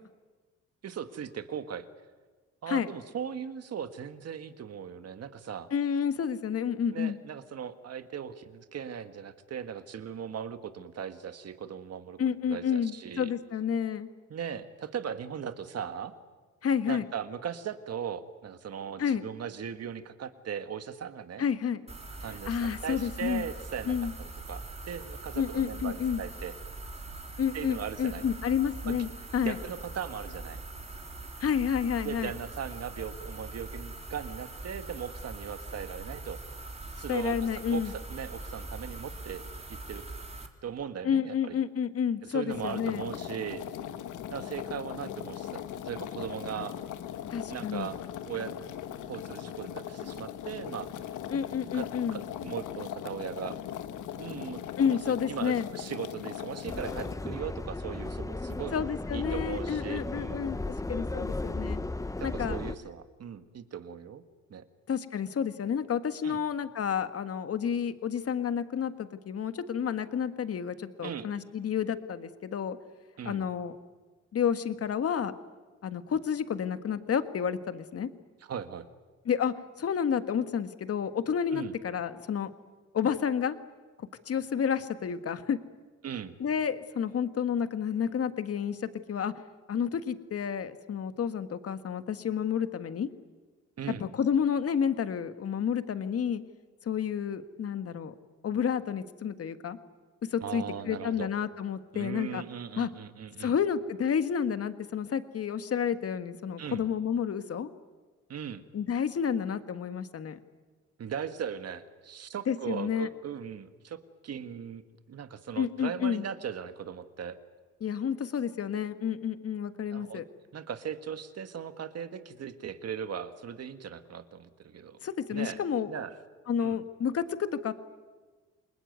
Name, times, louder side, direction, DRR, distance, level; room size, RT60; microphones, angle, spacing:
voice 1, 0.8-1.9 2.6-5.7 6.9-12.2 12.5-13.3 14.3-16.1 16.9-21.4 22.2-26.5 27.5-28.3 28.9-29.0 29.4-30.6 32.0-36.4 37.0-39.4 39.7-40.1 40.6-41.6 42.2-43.7 44.3-46.7 47.5-48.0 48.3-48.6 49.1-50.9 51.7-53.6 54.2-58.7 59.1-60.5 62.2-64.2 64.5-64.6 66.2-66.4 71.0-71.3 73.2-73.5 78.4-78.9 81.5-81.8 86.0-86.3 93.8-94.0 100.4-101.3 101.9-103.6 106.6-106.8 108.3-108.6 111.0-114.8 115.1-117.4 119.9-120.2 120.5-125.0 125.3-125.6 125.9-126.2 126.6-126.8, right 8 dB, 55° right, 10 dB, 1.8 m, -38 dB
voice 2, 5.7-7.2 12.2-14.1 16.6-17.0 19.0-19.2 21.4-21.8 22.3-23.5 23.9-24.1 25.3-26.2 27.4-29.6 31.4-32.3 37.1-37.9 41.0-43.0 47.3-47.9 51.3-52.2 54.8-55.7 58.7-61.8 62.2-62.6 64.9-72.8 73.2-73.8 74.3-75.3 75.8-78.1 79.2-82.5 82.9-83.5 84.0-85.6 86.4-89.3 89.7-93.1 94.0-96.4 96.8-98.1 98.4-99.8 100.3-102.4 102.8-102.9 103.4-107.7 108.7-110.4 112.5-113.1 115.6-116.2 117.8-120.2 125.0-125.9 126.5-127.7, left 7 dB, 50° left, 11 dB, 1.6 m, -30 dB
sound 1, 21.9-40.5, right 2 dB, 20° right, 3.0 m, -42 dB
sound 2, 42.5-57.2, left 10 dB, 80° left, 1.4 m, -39 dB
Subway metro underground, 56.7-62.7, left 2 dB, 10° left, 0.9 m, -35 dB
28.0 x 20.5 x 9.5 m, 1.4 s
cardioid pair, 90°, 30 cm